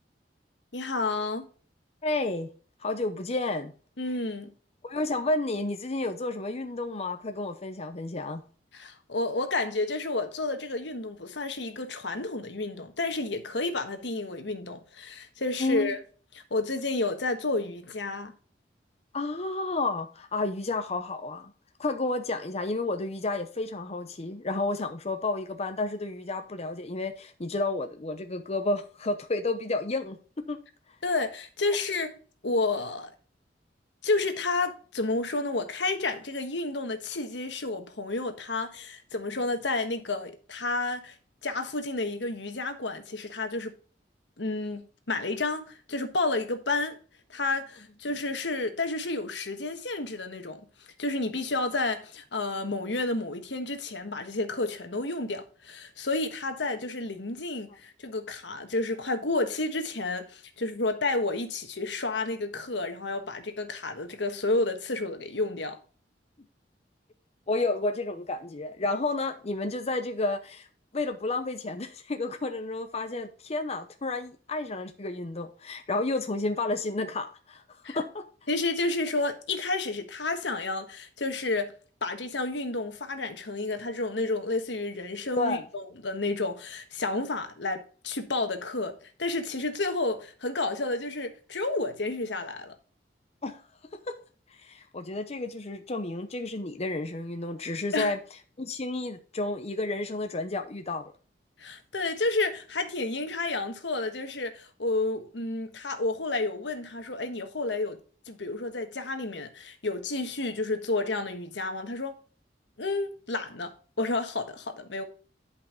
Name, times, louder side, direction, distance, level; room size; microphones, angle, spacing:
voice 1, 0.7-1.5 4.0-4.5 8.7-16.0 16.5-18.3 31.0-32.2 32.4-33.1 34.0-41.1 41.4-43.7 44.4-47.0 47.3-50.6 51.0-65.8 77.8-78.0 78.5-81.7 82.0-92.7 97.9-98.1 101.6-108.0 108.3-112.2 112.8-115.0, left 2 dB, 80° left, 1.4 m, -31 dB
voice 2, 2.0-2.5 2.8-3.7 4.8-8.4 15.6-16.0 19.1-21.5 21.8-30.2 30.5-30.6 67.5-70.7 70.9-78.2 85.4-85.6 93.4-93.6 93.9-94.1 94.5-98.2 98.6-101.1, left 2 dB, 35° left, 0.8 m, -31 dB
11.0 x 5.5 x 3.8 m
head